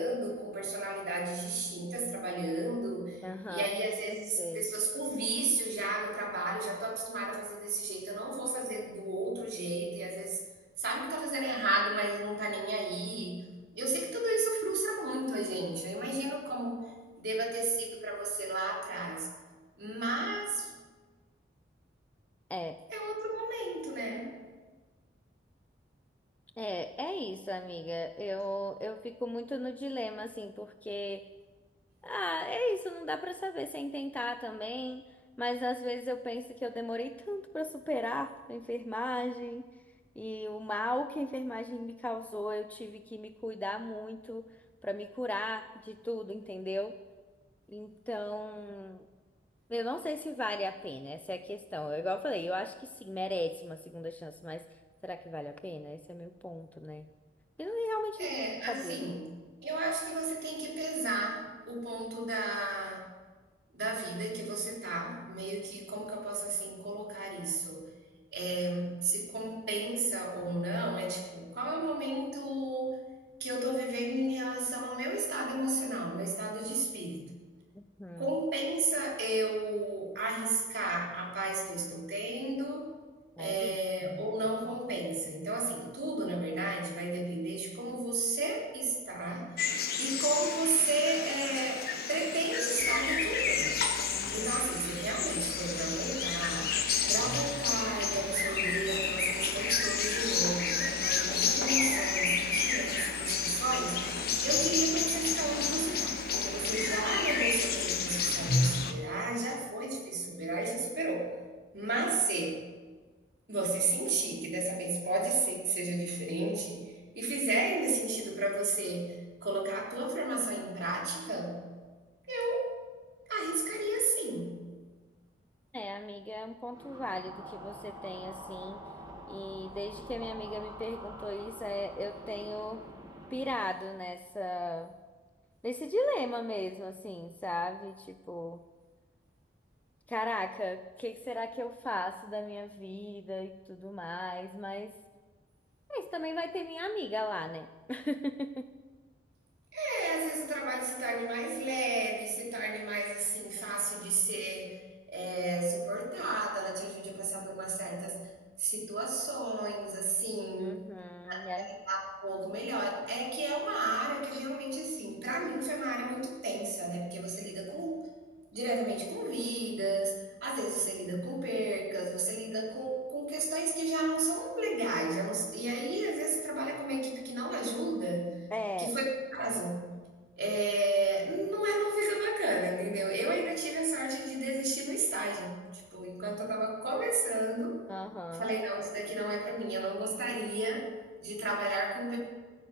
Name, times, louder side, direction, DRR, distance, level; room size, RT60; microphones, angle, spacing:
voice 1, 0.0-10.4 10.8-13.4 13.7-16.9 17.2-19.3 19.8-20.7 22.9-24.4 58.2-59.3 59.6-63.1 63.7-67.8 68.3-73.0 73.4-77.2 78.2-82.9 83.4-89.5 90.0-93.8 94.3-96.7 97.1-111.3 111.7-112.6 113.5-116.8 117.1-121.6 122.3-122.7 123.3-124.6 149.7-154.8 155.1-158.2 158.6-160.8 161.3-168.1 168.5-178.4 178.8-179.1 179.3-179.9 180.4-185.6 185.9-187.8 188.4-190.9 191.2-192.2, right 2 dB, 60° right, -2 dB, 3.9 m, -33 dB
voice 2, 3.2-4.7 22.5-22.8 26.6-31.2 32.0-35.1 35.4-39.6 40.2-44.5 44.8-46.9 47.7-49.0 49.7-54.6 55.0-57.1 57.6-58.3 58.7-59.0 77.8-78.3 83.4-83.7 84.0-84.2 94.1-94.6 125.7-128.8 129.3-132.8 133.3-134.9 135.6-138.6 140.1-145.0 145.9-148.7 160.6-161.7 178.5-178.9 187.9-188.5, left 1 dB, 10° left, 9 dB, 0.4 m, -37 dB
sound 1, 89.6-108.9, left 6 dB, 55° left, 1.2 m, -31 dB
sound 2, 92.8-108.8, equal, 70° left, 3.1 m, -40 dB
sound 3, 126.7-133.6, right 1 dB, 20° right, 1.6 m, -46 dB
15.0 x 9.2 x 7.9 m, 1.3 s
head